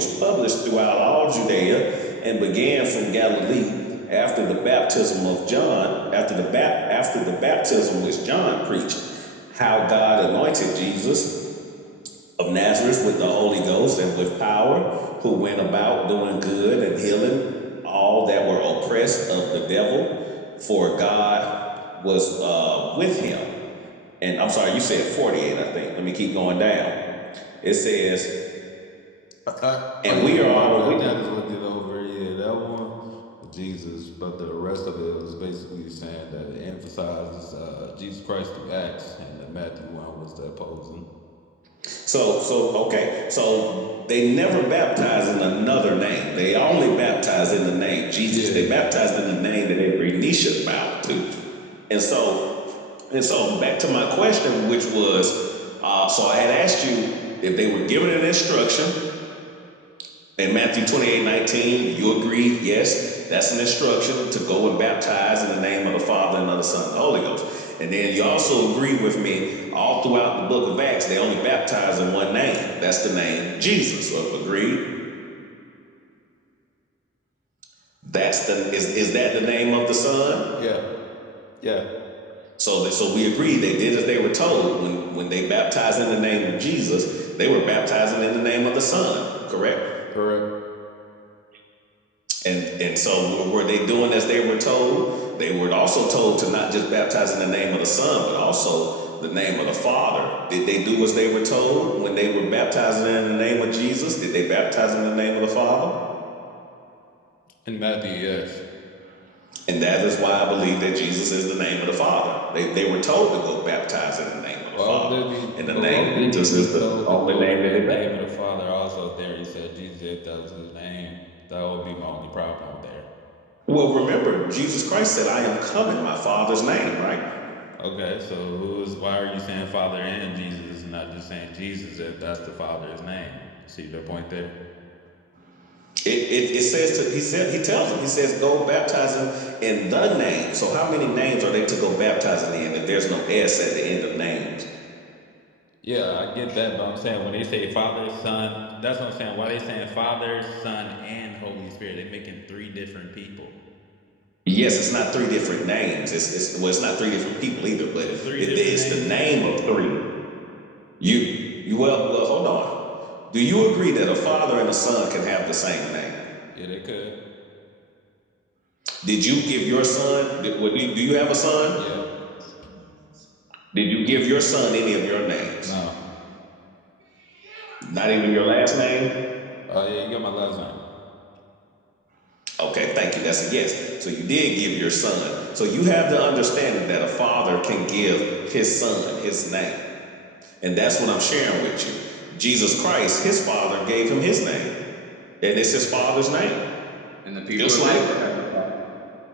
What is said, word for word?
published throughout all Judea and began from Galilee after the baptism of John, after the, bap after the baptism which John preached, how God anointed Jesus of Nazareth with the Holy Ghost and with power, who went about doing good and healing all that were oppressed of the devil, for God was uh, with him. And I'm sorry, you said forty-eight, I think. Let me keep going down. It says, I, and we are all I just looked it over. Yeah, that one, Jesus, but the rest of it was basically saying that it emphasizes uh, Jesus Christ through Acts, and that Matthew one was the opposing. So, so okay, so they never baptize in another name. They only baptize in the name Jesus. Yeah. They baptized in the name that every knee should bow to. And so, and so back to my question, which was, uh, so I had asked you if they were given an instruction in Matthew twenty-eight nineteen. You agree? Yes, that's an instruction to go and baptize in the name of the Father and of the Son and the Holy Ghost. And then you also agree with me, all throughout the book of Acts, they only baptize in one name. That's the name Jesus. So agreed? That's the, is, is that the name of the Son? Yeah. Yeah. So, that, so we agree they did as they were told. When, when they baptized in the name of Jesus, they were baptizing in the name of the Son, correct? Correct. And, and so were they doing as they were told? They were also told to not just baptize in the name of the Son, but also the name of the Father. Did they do as they were told when they were baptizing in the name of Jesus? Did they baptize in the name of the Father? In Matthew, yes. And that is why I believe that Jesus is the name of the Father. They, they were told to go baptize in the name of the well, Father. Be, and the name of Jesus is the only name that they name of the Father. Also there he said Jesus, if that was his name, that would be my only problem there. Well, remember, Jesus Christ said, I am come in my Father's name, right? Okay, so who is, why are you saying Father and Jesus and not just saying Jesus if that's the Father's name? See the point there? It, it, it says, to, he said, he tells them, he says, go baptize them in the name. So how many names are they to go baptizing in if there's no S at the end of names? Yeah, I get that, but I'm saying when they say Father, Son, that's what I'm saying. Why are they saying Father, Son, and Holy Spirit? They're making three different people. Yes, it's not three different names. It's, it's well, it's not three different people either, but it's, it, it's the name of three. You, you well, well, hold on. Do you agree that a father and a son can have the same name? Yeah, they could. Did you give your son? Did, do you have a son? Yeah. Did you give your son any of your names? No. Not even your last name? Oh, uh, yeah, you got my last name. Okay, thank you. That's a yes. So you did give your son. So you have the understanding that a father can give his son his name. And that's what I'm sharing with you. Jesus Christ, his father gave him his name. And it's his father's name. And the people just like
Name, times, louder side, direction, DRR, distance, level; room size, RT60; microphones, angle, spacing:
voice 1, 0.0-3.7 4.1-8.8 9.1-9.3 9.5-11.3 12.4-14.8 15.2-17.4 17.8-20.0 20.6-21.5 22.0-23.5 24.2-26.9 27.6-28.3 30.0-31.1 41.8-51.4 51.9-52.5 53.1-57.0 57.4-58.9 60.4-74.8 78.0-80.5 82.6-89.8 92.4-105.9 109.5-114.6 114.9-115.1 115.6-118.0 123.7-127.2 136.0-144.6 154.5-160.0 161.0-161.2 161.7-162.7 163.3-166.2 169.0-171.7 173.7-175.7 177.8-179.1 182.6-189.8 190.6-194.7 195.4-196.6 197.6-198.0, right 2 dB, 45° right, 2 dB, 0.7 m, -21 dB
voice 2, 29.5-32.9 33.4-41.1 48.3-48.7 80.6-80.8 81.6-81.9 90.1-90.5 107.7-108.6 114.7-121.2 121.5-123.0 127.8-133.4 133.7-134.5 145.8-153.5 158.1-159.7 166.5-167.2 171.8-172.0 172.4-172.5 175.6-175.9 179.7-180.7, left 2 dB, 50° left, 4 dB, 0.6 m, -28 dB
voice 3, 177.4-177.8 178.9-179.0 197.2-198.6, right 1 dB, 85° right, 1 dB, 0.9 m, -27 dB
9.3 x 5.2 x 4.2 m, 2.7 s
head